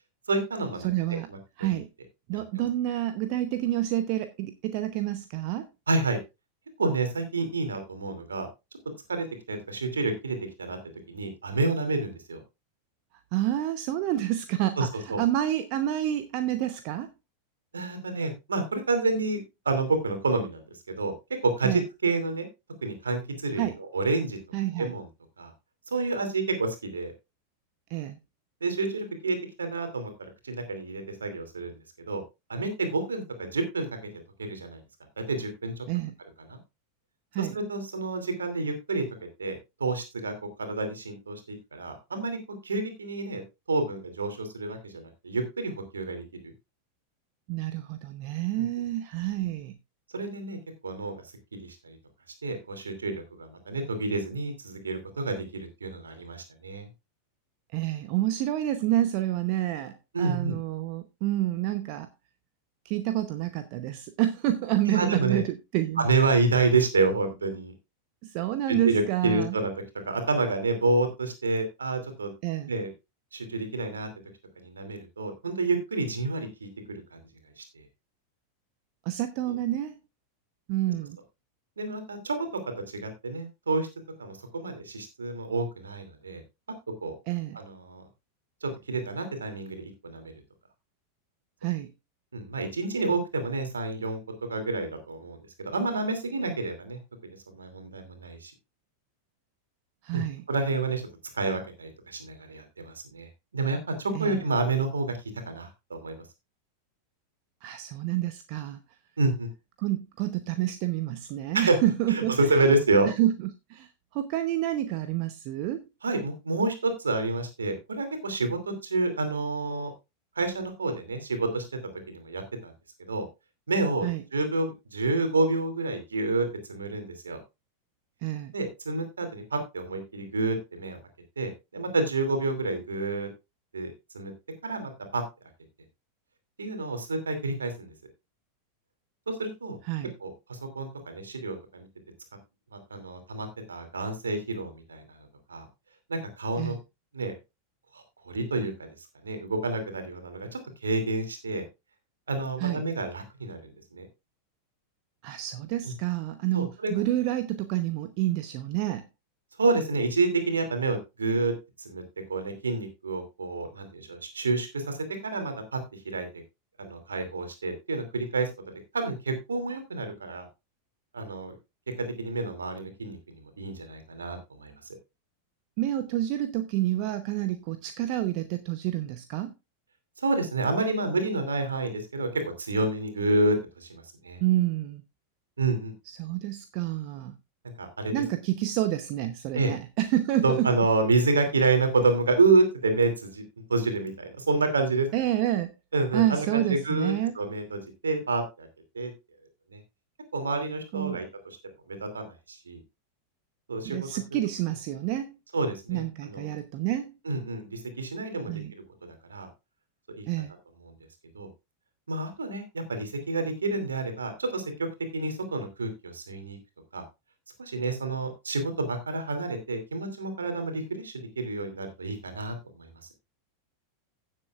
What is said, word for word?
そういったのがあって、それはま、取はい。り入れてやっどどんてます。な具体的に教えてるいいただけますか？はいはい。結構ね、最近いいなと思うのが、ちょっと疲れてきたりとか集中力切れてきたなって時に、飴を舐めるんですよ。ああ、そうなんですか。あ、そうそうそう。甘い甘い飴ですか？うんとね、ま、これ完全にあの、僕の好みなんですけど、結構果実はい。系のね、特に柑橘はい。類のオレンジとかレはいはい。モンとか、そういう味結構好きでええ。で、集中力切れてきたなと思ったら口ん中に入れて作業するんですけど、飴ってごふんとかじゅっぷんかけて溶けるじゃないですか。だいたいじゅっぷんちょっとかええ。かるかな。そうはい。するとその時間でゆっくり溶けて、糖質がこう体に浸透していくから、あんまりこう急激にね、糖分が上昇するわけじゃなくて、ゆっくり補給ができる。なるほどうんうん。ね。はい。それでね、結構脳がすっきりしたりとかして、こう集中力がまたね、途切れずに続けることができるっていうのがありましたね。ええ、面白いですね、それはね。あうんうん。の、うん、なんか聞いたことなかったです。飴をいや、でもね、舐めるっていう。飴は偉大でしたよ、ほんとに。そうなんです集中力切れそうか。な時とか、頭がね、ぼーっとして、ああ、ちょっとええ。ね、集中できないなって時とかに舐めると、ほんとゆっくりじんわり効いてくる感じがして。お砂糖そう。がね、うん。そうそうそう。で、またチョコとかと違ってね、糖質とかもそこまで脂質も多くないので、パッとこう、ええ。あの、ちょっと切れたなってタイミングでいっこ舐めるとか。そう。はい。うん、ま、いちんちに多くてもね、さんよんことかぐらいだと思うんですけど、あんま舐めすぎなければね、特にそんな問題もないし。うん、そはい。こら辺はね、ちょっと使い分けたりとかしながらやってますね。でもやっぱチョコよりええ。も飴の方が効いたかなと思います。あ、そうなんですか。うんうん。こん今度試してみますね。おすすめですよ。他に何かあります？はい、ももう一つありまして、これは結構仕事中、あの、会社の方でね、仕事してた時にもやってたんですけど、目をはい。じゅうびょうじゅうごびょうぐらいギューってつむるんですよ。ええ。で、つむった後にパッて思いっきりグーって目を開けて、で、またじゅうごびょうぐらいグーってつむってからまたパッて開けてっていうのを数回繰り返すんです。そうすると、はい。結構パソコンとかね、資料とか見ててつかま、あの、溜まってた眼精疲労みたいなのとか、なんか顔のええ。ね、こ凝りというかですかね、動かなくなるようなのがちょっと軽減して、あの、まはい。た目が楽になるんですね。あ、そうでうん。すか。あそう、の、それがブルーライトとかにもいいんでしょうね。そうですね、一時的にやっぱ目をぐーってつむって、こうね、筋肉をこう、なんて言うんでしょう、収縮させてからまたパッて開いて、あの、解放してっていうのを繰り返すことで、多分血行も良くなるから、あの、結果的に目の周りの筋肉にもいいんじゃないかなと思います。目を閉じる時には、かなりこう力を入れて閉じるんですか？そうですね、あまり、ま、無理のない範囲ですけど、結構強めにぐーって閉じますね。うん。うんうん。そうですか。なんかあれです。なんか効きそうですね、それええ。ね。と、あの、水が嫌いな子供がうーって目つじ閉じるみたいな、そんな感じです。ええええ。うんうん、ああ、あんな感じでぐそうですーってね。そう目閉じて、パーって開けてってやるとね、結構周りの人がこういたとしても目立たないし、そう、仕で、すっ事するきりしま時もすよね。そうですね、何回かやあのるとね。うんうん、離席しないでもはい。できることだから、そう、いいかなええ。と思うんですけど、まあ、あとね、やっぱ離席ができるんであれば、ちょっと積極的に外の空気を吸いに行くとか、少しね、その仕事場から離れて、気持ちも体もリフレッシュできるようになるといいかなと思います。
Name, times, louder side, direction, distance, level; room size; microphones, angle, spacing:
voice 1, 0.3-0.9 1.3-1.4 1.7-1.8 2.3-2.6 5.9-6.2 6.8-8.5 9.1-10.8 11.1-12.4 14.8-15.2 17.7-21.1 21.4-22.5 22.8-23.6 23.9-24.4 24.8-25.0 25.4-25.5 25.9-27.1 28.6-30.1 30.4-31.8 32.1-32.2 32.5-33.9 34.4-34.8 35.2-35.9 36.5-36.6 37.4-39.0 39.4-40.3 40.6-42.4 42.6-43.4 43.7-46.5 48.6-48.7 50.1-50.6 50.8-51.2 51.6-52.0 52.4-56.9 60.1-60.5 64.9-65.4 66.0-67.7 68.7-69.7 70.1-72.3 72.7-72.9 73.3-74.1 74.6-76.7 77.1-77.2 77.6-77.8 79.5-79.6 81.8-82.5 82.9-83.9 84.2-86.4 87.0-87.1 87.5-88.0 88.6-90.3 92.3-94.2 94.5-97.0 97.5-98.5 100.1-101.0 101.3-105.2 105.5-106.2 109.2-109.5 111.5-111.8 112.1-113.1 116.0-119.9 120.4-121.7 122.1-122.7 123.1-123.3 123.7-127.4 128.5-131.0 131.4-133.3 133.7-134.3 134.6-135.2 136.6-137.9 139.3-139.8 140.2-141.9 142.7-145.2 145.5-145.7 146.1-146.7 147.1-147.3 147.9-148.9 149.2-151.6 152.3-154.1 156.5-157.0 159.6-162.0 162.3-165.0 165.3-166.3 166.8-168.5 168.9-170.4 171.1-171.5 172.0-174.7 180.2-184.4 185.6-185.9 187.8-188.1 189.5-189.7 190.4-193.4 193.7-195.1 195.9-198.7 198.9-199.1 199.7-199.8 200.3-201.2 201.9-202.8 203.7-204.0 205.5-206.5 207.2-208.6 209.3-209.5 210.2-210.3 211.3-211.5 212.1-214.9 215.1-216.6 216.9-217.0 217.6-222.9, right 3 dB, 75° right, 2.7 m, -29 dB
voice 2, 0.8-1.3 1.6-1.9 2.3-5.7 13.3-17.1 21.6-21.8 23.6-23.8 24.5-24.9 27.9-28.2 35.9-36.1 37.3-37.6 47.5-49.8 57.7-62.1 62.8-66.1 68.2-69.6 72.4-72.7 79.0-79.9 80.7-81.2 87.3-87.6 91.6-91.9 100.0-100.4 104.1-104.4 107.6-108.8 109.8-112.7 113.0-113.3 113.7-115.9 124.0-124.2 128.2-128.5 139.8-140.1 146.6-146.8 152.6-152.9 155.2-159.1 175.8-179.5 184.4-185.0 186.1-187.4 188.1-190.7 195.1-195.7 196.1-197.3 200.9-201.2 203.8-205.3 205.9-207.1 208.5-208.7 210.3-210.5, right 14 dB, 45° right, 0.8 m, -28 dB
16.5 x 7.5 x 2.4 m
figure-of-eight pair, 90°, 0 cm